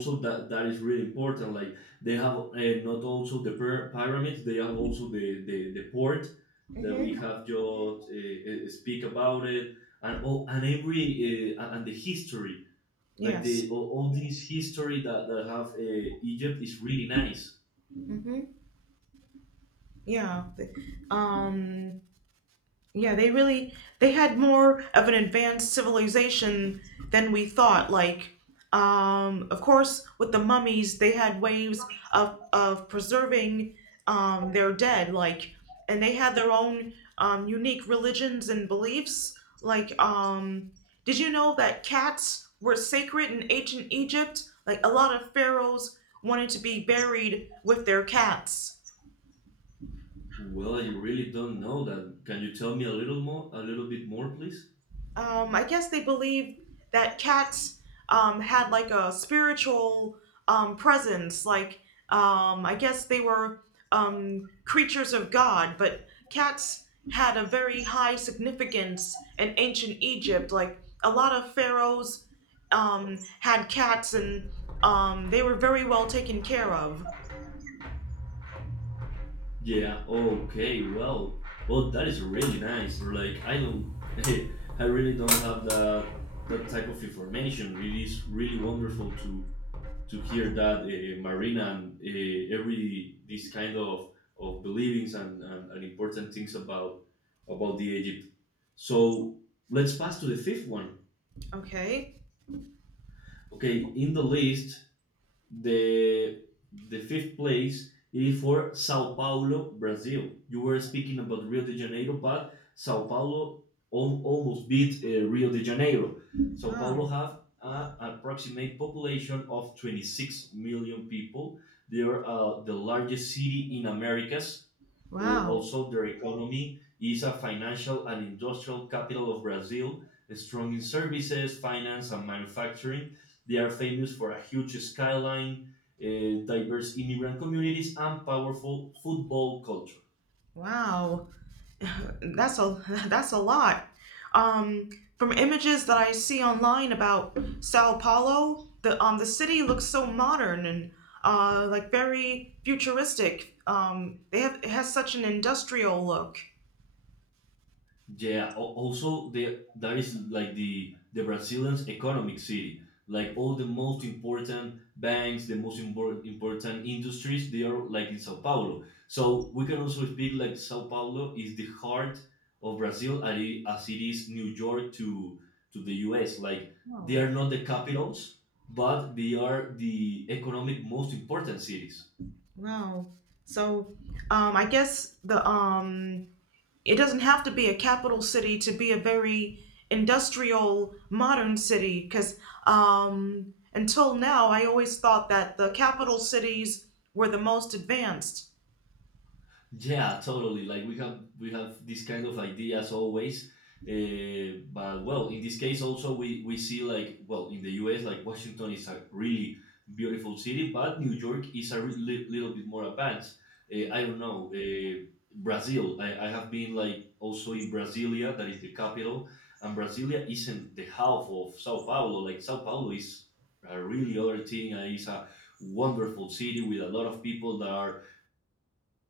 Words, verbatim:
also that that is really important. Like they have uh, not also the pyra- pyramids, they have also the the, the port that we Mm-hmm. have just uh, uh, speak about it, and all and every uh, and the history, like the Yes. all, all this history that, that have uh, Egypt is really nice. Mm-hmm. Yeah. th- Um, yeah, they really they had more of an advanced civilization than we thought. Like, um, of course, with the mummies, they had ways of of preserving um, their dead. Like, and they had their own um, unique religions and beliefs. Like, um, did you know that cats were sacred in ancient Egypt? Like, a lot of pharaohs wanted to be buried with their cats. Well, I really don't know that. Can you tell me a little more, a little bit more, please? um, I guess they believe that cats um, had like a spiritual um, presence. Like, um, I guess they were um, creatures of God, but cats had a very high significance in ancient Egypt. Like, a lot of pharaohs um, had cats, and um, they were very well taken care of. Yeah. Okay. Well. Well, that is really nice. Like I don't, I really don't have that that type of information. It is really wonderful to to hear that uh, Marina and uh, every this kind of of believings and, and, and important things about about the Egypt. So let's pass to the fifth one. Okay. Okay, in the list, the the fifth place is for Sao Paulo, Brazil. You were speaking about Rio de Janeiro, but Sao Paulo al- almost beat uh, Rio de Janeiro. Sao Paulo Oh. have an approximate population of twenty-six million people. They are uh, the largest city in Americas. Uh, Wow. also, their economy is a financial and industrial capital of Brazil, strong in services, finance, and manufacturing. They are famous for a huge skyline, uh, diverse immigrant communities, and powerful football culture. Wow. That's a that's a lot. Um, from images that I see online about Sao Paulo, the um the city looks so modern and uh like very futuristic. Um, they have it has such an industrial look. Yeah. al- Also, the that is like the the Brazilians' economic city. Like all the most important banks, the most impor- important industries, they are like in Sao Paulo. So we can also speak like Sao Paulo is the heart of Brazil, as it as it is New York to to the U S. Like they Oh. are not the capitals, but they are the economic most important cities. Wow. So, um, I guess the um it doesn't have to be a capital city to be a very industrial modern city because um, until now I always thought that the capital cities were the most advanced. Yeah, totally. Like we have we have this kind of ideas always, uh, but well, in this case also we we see like well in the U S like Washington is a really beautiful city, but New York is a re- li- little bit more advanced. Uh, I don't know. Uh, Brazil. I, I have been like also in Brasilia, that is the capital, and Brasilia isn't the half of Sao Paulo. Like Sao Paulo is a really other thing. Uh, it's a wonderful city with a lot of people that are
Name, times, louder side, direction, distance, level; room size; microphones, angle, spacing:
voice 1, 0.0-6.3 6.8-9.7 10.0-12.6 13.2-17.5 34.1-34.2 50.4-54.6 79.6-81.4 81.7-86.1 86.4-89.4 90.1-94.1 94.4-96.9 97.5-98.2 98.8-99.3 99.7-100.9 103.2-104.8 105.5-106.4 106.7-107.9 108.1-113.6 113.9-116.1 116.6-124.6 125.2-126.7 127.0-130.0 130.3-133.1 133.5-135.6 136.0-139.8 158.1-162.8 163.1-172.2 172.6-175.3 175.7-176.6 177.0-178.3 178.7-182.0 199.5-209.5 209.9-215.0 215.3-223.2 223.6-228.3, equal, 40° left, 1.0 m, -32 dB
voice 2, 6.7-7.1 13.2-13.4 17.1-17.2 17.9-18.4 20.1-21.9 22.9-26.7 27.0-28.3 28.7-33.7 34.1-35.5 35.9-36.9 37.2-39.3 39.6-40.6 41.1-45.9 46.2-48.7 50.3-50.4 55.2-56.5 56.9-57.7 58.1-60.1 60.5-61.7 62.1-63.6 63.9-64.4 64.7-66.0 66.3-66.8 67.1-70.7 71.0-72.2 72.7-74.4 74.8-77.0 77.5-77.9 93.4-93.5 101.5-102.0 102.5-102.7 116.3-117.0 125.1-125.6 140.6-141.2 141.8-144.8 145.2-148.6 148.8-150.9 151.2-152.4 152.7-153.3 153.7-156.4 176.9-177.2 182.2-182.3 182.6-183.0 183.5-183.8 184.3-186.2 186.9-189.5 189.9-193.4 193.7-196.8 197.2-198.3 213.7-213.9, right 5 dB, 65° right, 0.4 m, -26 dB
sound 1, 74.1-90.7, equal, 20° right, 1.2 m, -38 dB
sound 2, 82.3-87.8, equal, 5° right, 1.4 m, -37 dB
7.3 x 2.6 x 2.8 m
head